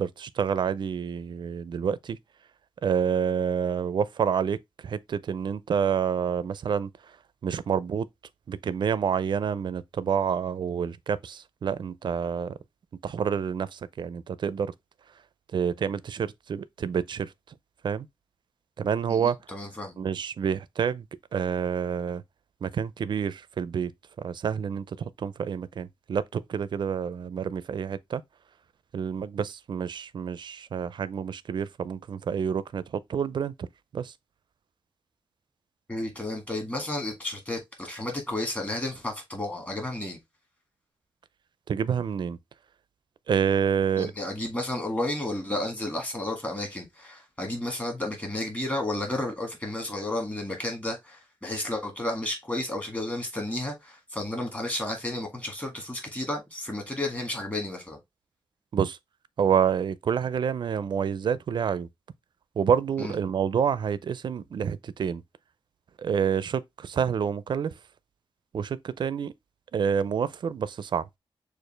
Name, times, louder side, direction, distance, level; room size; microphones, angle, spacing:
voice 1, 0.0-2.2 2.8-6.9 7.4-8.1 8.5-12.5 13.0-14.7 15.5-17.6 17.8-18.1 18.8-19.4 20.0-21.1 21.3-22.2 22.6-23.9 24.2-28.2 28.9-33.7 33.9-34.1 41.7-42.4 43.3-44.1 58.7-59.0 59.4-61.9 62.6-65.2 66.0-67.7 68.5-69.3 69.7-71.1, right 7 dB, 55° right, 0.4 m, -28 dB
voice 2, 19.1-19.9 35.9-40.2 44.0-58.0 63.0-63.1, left 1 dB, 15° left, 1.7 m, -32 dB
6.5 x 2.5 x 3.2 m
wide cardioid pair, 130°, 9 cm